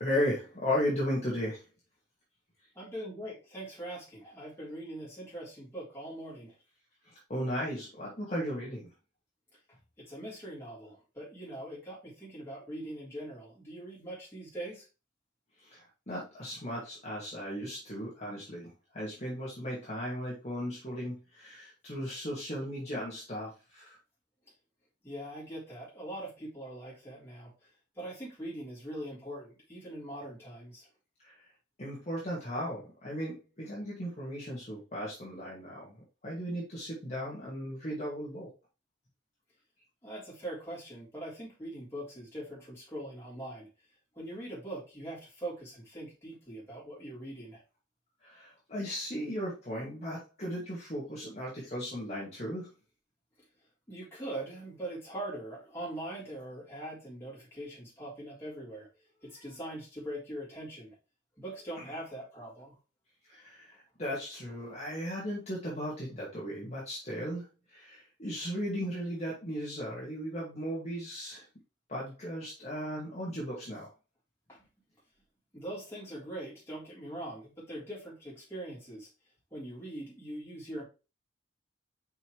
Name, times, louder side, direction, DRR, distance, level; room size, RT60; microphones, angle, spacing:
voice 1, 0.0-1.6 7.1-8.9 15.6-24.0 31.2-31.3 31.8-35.9 36.2-38.5 48.2-52.7 61.8-61.9 63.3-63.7 64.0-71.4 71.9-73.9, equal, 35° left, -6 dB, 2.2 m, -36 dB
voice 2, 2.8-6.6 10.0-14.9 25.0-27.5 28.0-30.9 40.0-43.7 44.2-47.6 53.9-58.9 59.2-61.0 61.4-62.8 74.5-74.7 75.5-79.1 79.5-80.8, right 1 dB, 15° left, -7 dB, 3.7 m, -42 dB
5.8 x 5.4 x 3.2 m, 0.30 s
head